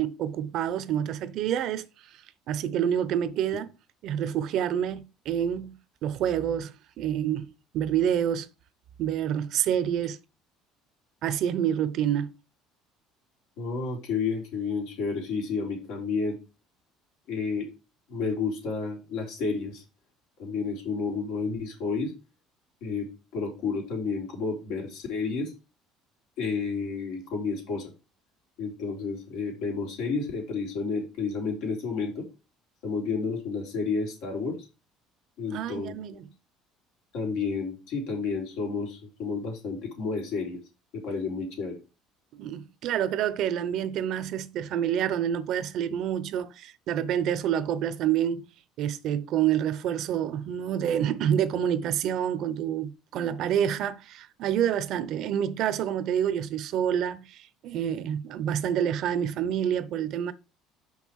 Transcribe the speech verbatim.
ocupados en otras actividades, así que lo único que me queda es refugiarme en los juegos, en ver videos, ver series. Así es mi rutina. Oh, qué bien, qué bien, chévere. Sí, sí, a mí también eh, me gustan las series. También es uno, uno de mis hobbies. Eh, procuro también como ver series eh, con mi esposa. Entonces, eh, vemos series, eh, preciso en el- precisamente en este momento estamos viéndonos una serie de Star Wars. Ah, ya, Entonces, mira. también, sí, también somos, somos bastante como de series. Me parece muy chévere. Mm, Claro, creo que el ambiente más este, familiar, donde no puedes salir mucho, de repente eso lo acoplas también este, con el refuerzo, ¿no? de, de comunicación con tu, con la pareja, ayuda bastante. En mi caso, como te digo, yo estoy sola, eh, bastante alejada de mi familia por el tema.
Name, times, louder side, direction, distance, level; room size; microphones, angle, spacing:
voice 1, 0.0-1.9 2.5-3.7 4.0-8.5 9.0-10.2 11.2-12.3 35.5-36.3 42.3-48.5 48.8-60.3, right 9 dB, 60° right, 0.7 m, -28 dB
voice 2, 13.6-16.4 17.3-17.7 18.1-19.8 20.4-22.1 22.8-25.5 26.4-27.9 28.6-32.3 32.8-34.7 35.4-35.9 37.1-40.6 40.9-41.8, left 4 dB, 80° left, 3.4 m, -31 dB
5.8 x 5.6 x 4.6 m
cardioid pair, 120°, 0 cm